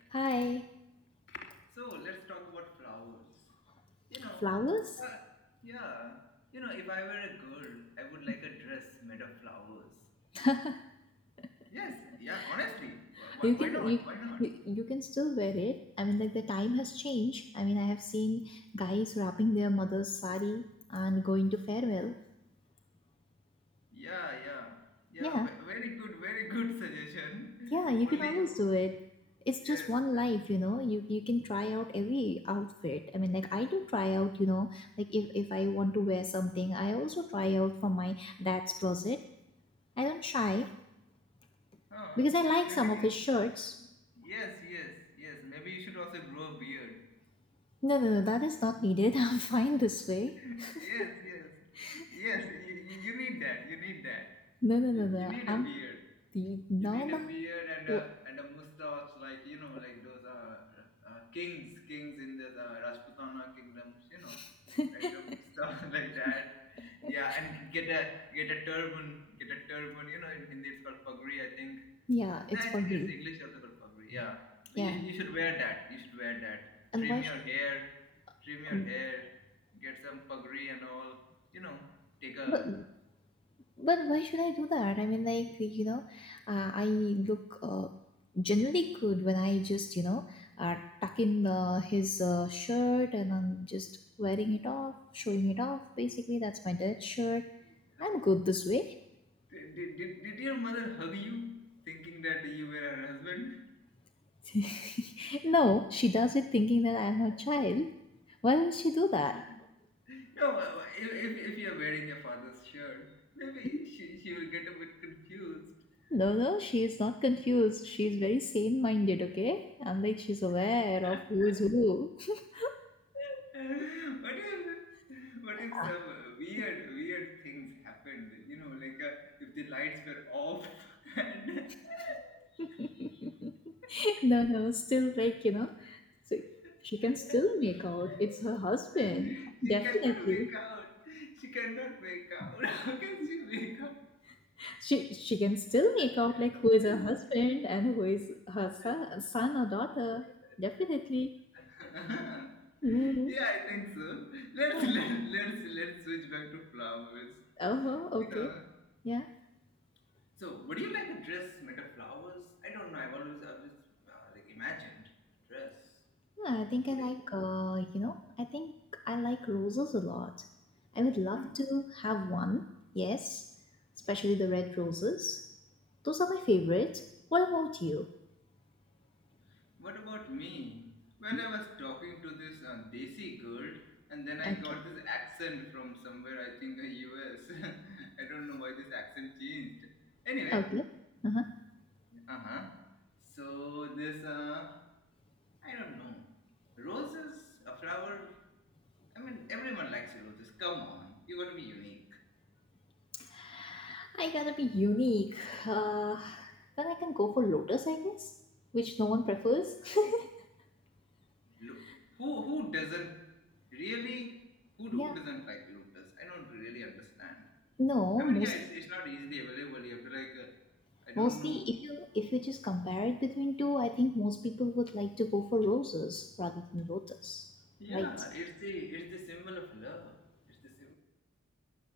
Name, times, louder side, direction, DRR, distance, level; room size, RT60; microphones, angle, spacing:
voice 1, 0.1-0.7 4.1-5.0 10.3-10.8 12.3-12.6 13.2-14.1 14.4-20.6 20.9-22.2 25.2-25.5 27.7-29.0 29.5-39.2 40.0-40.7 42.2-43.8 47.8-50.9 51.7-52.2 52.9-53.1 54.6-55.7 56.3-57.3 57.9-58.0 64.2-65.4 67.0-67.4 72.1-73.1 74.8-75.0 76.9-77.3 78.7-78.9 82.5-82.8 83.8-87.9 88.3-93.9 94.2-97.5 98.0-98.9 104.4-107.9 108.3-109.5 116.1-122.8 125.7-125.9 132.6-133.5 133.9-136.0 136.3-136.5 136.8-139.4 139.6-140.5 142.4-142.5 143.2-143.3 144.6-150.3 150.6-151.4 152.8-153.3 154.7-154.9 157.6-158.5 159.0-159.3 166.4-168.7 169.0-170.5 170.9-172.7 172.9-173.5 174.0-175.5 176.0-177.1 177.3-178.1 181.3-181.4 184.4-184.6 190.5-190.8 191.2-191.6 203.1-208.3 208.7-210.3 211.8-212.0 214.9-215.1 217.8-218.5 221.2-227.5 227.9-228.1, left 2 dB, 25° left, 9 dB, 0.6 m, -31 dB
voice 2, 1.3-3.3 4.1-4.5 5.0-5.2 5.6-6.2 6.5-9.9 11.7-14.4 23.9-24.8 25.1-28.5 29.6-30.3 41.9-42.3 42.7-43.1 44.2-47.1 50.4-51.6 52.1-54.3 54.9-56.0 56.8-64.4 64.9-71.8 72.3-76.7 77.0-77.9 78.4-79.3 79.7-81.2 81.5-81.9 82.2-82.7 98.0-98.2 99.5-101.6 101.9-103.6 107.3-107.8 109.1-109.6 110.1-115.7 120.6-120.7 121.0-121.6 123.1-132.5 133.8-133.9 136.4-136.7 137.0-137.4 138.0-138.4 138.9-144.0 146.8-147.1 148.8-149.1 150.1-150.9 151.5-152.6 152.8-157.4 157.7-158.6 160.4-163.8 164.1-165.0 165.5-165.8 166.9-167.2 171.3-171.6 179.8-180.9 181.2-189.9 190.2-190.7 192.1-192.8 193.3-194.8 195.6-196.2 196.8-198.3 199.1-202.2 211.6-213.2 213.7-214.4 214.8-217.5 218.2-220.5 221.0-221.8 227.8-230.2 230.5-230.9, left 3 dB, 55° left, 3 dB, 2.8 m, -41 dB
22.0 x 18.5 x 7.0 m, 0.91 s
head